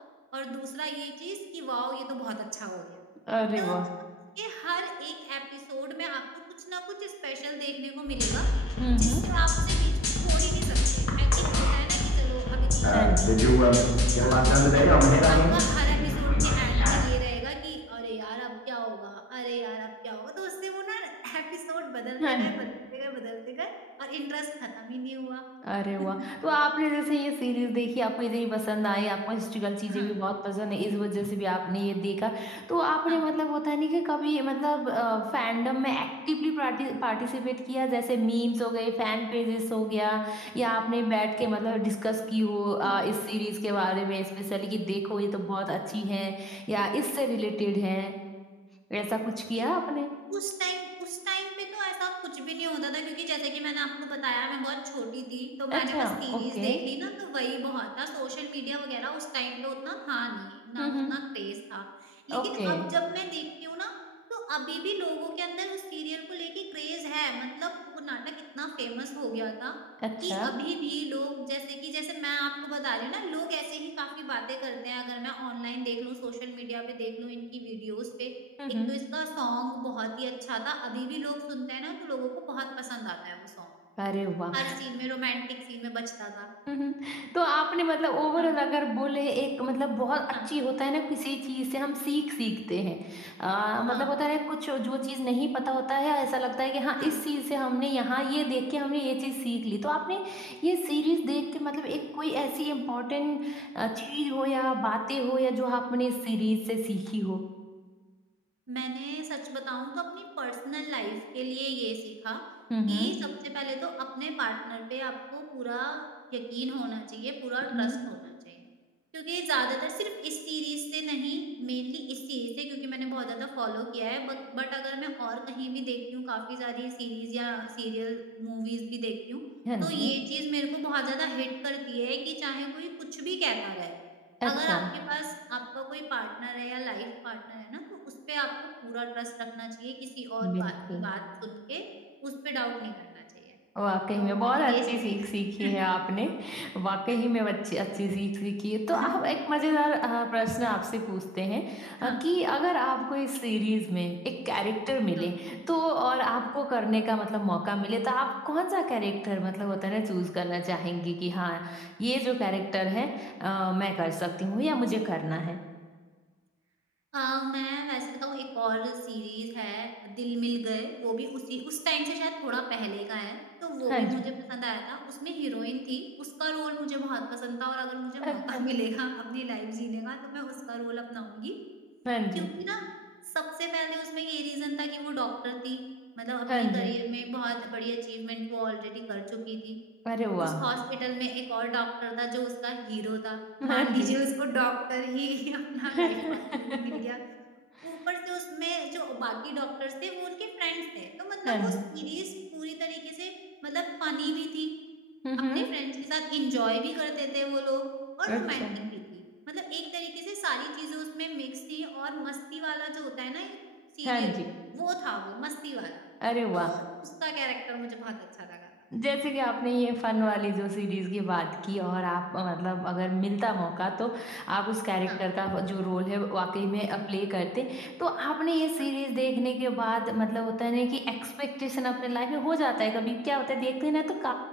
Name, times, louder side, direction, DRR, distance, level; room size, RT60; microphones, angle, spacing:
voice 1, 0.3-3.0 3.6-3.9 4.4-8.5 9.0-12.9 13.2-14.9 15.3-22.7 22.9-23.7 24.0-25.4 29.9-30.1 33.1-33.2 42.8-43.2 49.6-49.7 50.3-63.9 64.3-69.8 70.2-78.3 78.7-83.7 84.5-86.5 88.4-88.5 90.3-90.5 93.9-94.2 97.0-97.2 108.7-112.4 112.9-116.0 116.3-118.6 119.1-129.4 129.8-134.0 134.4-138.0 138.3-138.5 138.8-141.8 142.2-143.6 144.1-145.3 145.6-145.7 148.9-149.4 152.0-152.3 155.2-155.3 167.1-181.5 182.3-182.8 183.3-185.8 186.2-189.8 190.4-197.2 197.8-203.3 203.6-204.7 205.5-207.9 208.2-213.6 214.0-214.4 214.7-216.0 216.5-216.8 217.2-218.7 225.1-225.2 231.8-232.1, right 4 dB, 65° right, 6 dB, 0.6 m, -34 dB
voice 2, 3.3-3.9 8.8-9.2 12.9-13.3 22.2-22.5 25.6-48.1 48.9-50.1 55.7-56.8 60.8-61.1 62.3-62.8 70.0-70.5 78.6-78.9 84.0-84.8 86.7-107.4 112.7-113.1 117.7-118.0 129.7-130.1 134.4-134.9 140.4-141.1 143.8-154.2 154.5-165.6 173.9-174.1 178.2-178.6 182.0-182.5 186.5-186.9 190.1-190.6 193.6-194.1 195.9-196.4 196.7-197.0 197.8-197.9 201.4-201.8 205.2-205.7 208.3-208.8 214.0-214.5 216.2-216.7 218.9-234.3, equal, ahead, 2 dB, 0.4 m, -29 dB
sound 1, 8.1-17.1, left 1 dB, 85° left, 0.9 m, -23 dB
7.1 x 3.8 x 5.3 m, 1.4 s
head